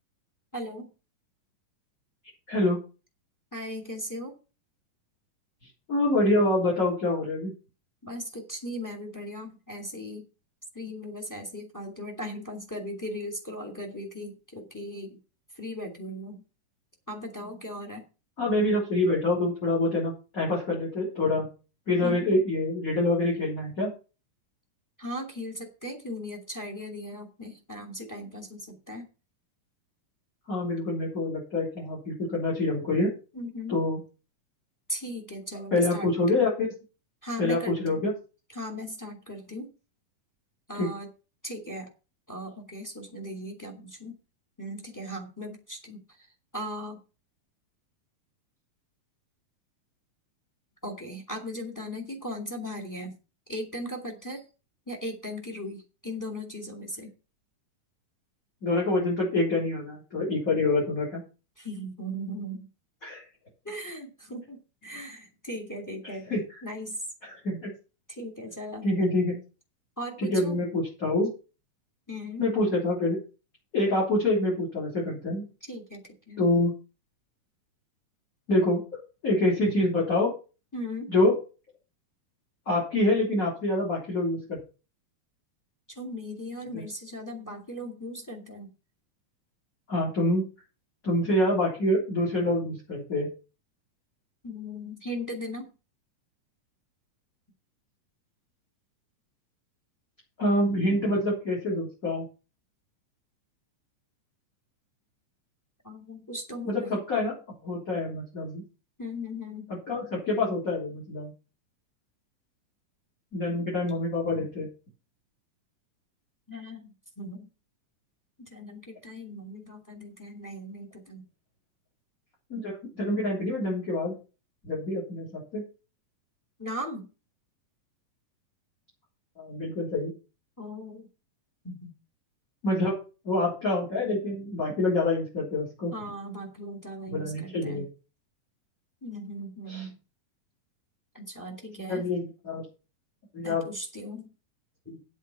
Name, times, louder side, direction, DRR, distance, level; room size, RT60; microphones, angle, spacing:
voice 1, 0.5-0.9 3.5-4.3 8.0-10.2 10.7-15.2 15.6-16.4 17.1-18.1 22.0-22.4 25.0-29.1 33.3-33.8 34.9-36.1 37.2-38.1 38.5-39.7 40.7-41.1 41.4-41.9 42.3-44.2 44.6-46.0 46.5-47.0 50.8-53.1 53.5-54.4 54.9-57.1 61.6-62.7 63.6-66.3 66.6-67.0 68.1-68.9 70.0-70.6 72.1-72.5 75.7-76.4 80.7-81.1 85.9-88.7 94.4-95.7 105.8-107.0 109.0-109.7 113.6-113.7 116.5-117.5 118.4-121.2 126.6-127.1 130.6-131.1 131.6-131.9 135.9-137.9 139.0-139.9 141.1-142.0 143.4-144.3 144.9-145.1, equal, 5° left, 3 dB, 1.8 m, -38 dB
voice 2, 2.5-2.8 5.9-7.5 18.4-21.5 21.9-23.9 30.5-33.1 33.7-34.0 35.7-36.7 37.4-38.1 40.8-40.9 58.6-61.2 63.0-63.2 66.0-66.4 67.2-67.7 68.8-69.4 70.2-71.3 72.4-73.2 73.7-75.4 76.4-76.7 78.5-78.8 79.2-80.3 81.1-81.4 82.7-84.6 86.7-86.8 89.9-90.5 91.0-93.3 100.4-102.3 106.7-107.3 107.6-108.6 109.9-111.3 113.3-114.7 122.5-124.2 124.6-125.6 129.4-130.1 132.6-133.0 133.2-135.9 137.1-137.9 139.7-139.8 141.9-142.6 143.3-143.6, left 2 dB, 25° left, -2 dB, 3.8 m, -26 dB
9.5 x 8.2 x 5.7 m, 0.33 s
omnidirectional pair, 3.8 m